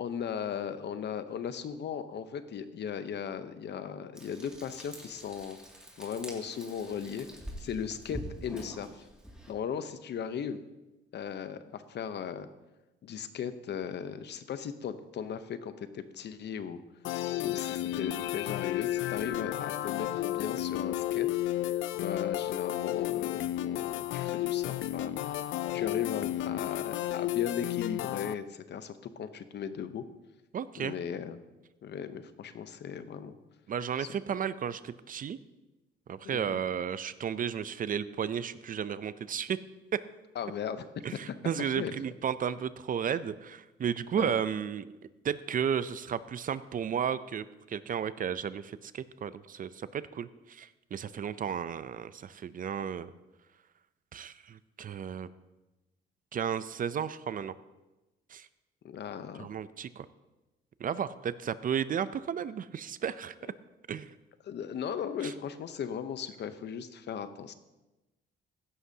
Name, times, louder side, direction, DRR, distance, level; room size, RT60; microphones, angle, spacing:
voice 1, 0.0-5.6 6.0-7.3 7.6-9.0 9.5-10.6 11.1-12.5 13.0-16.8 17.4-21.3 22.0-25.1 25.7-30.0 30.8-31.4 31.8-33.4 34.0-34.1 36.2-36.6 40.3-40.9 41.7-41.9 44.2-44.4 58.8-59.5 64.4-67.5, left 7 dB, 60° left, 11 dB, 0.8 m, -37 dB
Frying (food), 4.1-9.5, equal, 5° right, 2.3 m, -46 dB
sound 1, 17.0-28.3, left 14 dB, 75° left, 0.4 m, -32 dB
voice 2, 30.5-30.9 33.7-35.4 36.1-39.6 39.9-40.0 41.0-44.9 45.2-53.1 54.1-55.3 56.3-57.5 58.3-58.5 59.4-60.1 60.8-63.3 63.9-64.1 65.2-65.3, right 8 dB, 45° right, 15 dB, 0.5 m, -33 dB
15.5 x 11.5 x 2.8 m, 1.1 s
cardioid pair, 90°, 20 cm